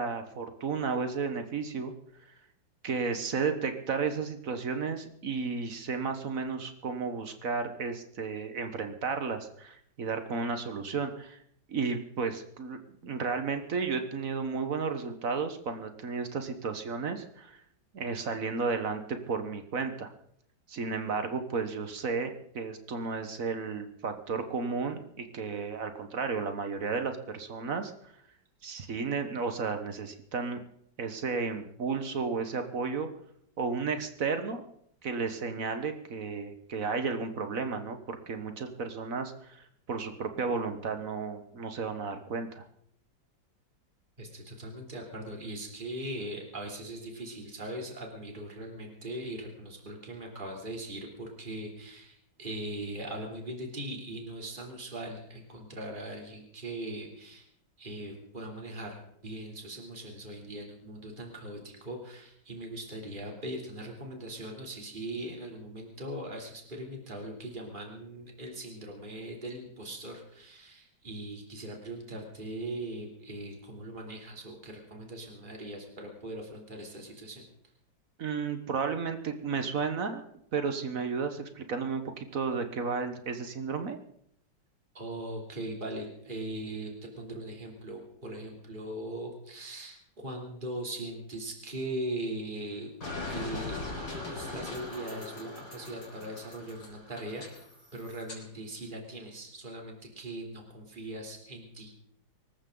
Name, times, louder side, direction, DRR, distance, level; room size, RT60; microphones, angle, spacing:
voice 1, 0.0-1.9 2.8-11.4 11.7-17.6 17.9-20.1 20.7-25.0 25.3-27.9 28.6-30.6 31.0-33.1 33.6-34.7 35.0-39.6 39.9-42.6 78.2-80.3 80.5-84.0, right 5 dB, 50° right, 8 dB, 1.4 m, -33 dB
voice 2, 44.2-57.4 57.8-77.4 84.9-92.9 93.2-97.4 97.9-101.9, right 1 dB, 25° right, 1 dB, 3.3 m, -40 dB
Chain Gun Wind Down, 93.0-98.4, left 2 dB, 50° left, 5.0 m, -40 dB
24.0 x 13.5 x 3.9 m, 0.69 s
omnidirectional pair, 2.1 m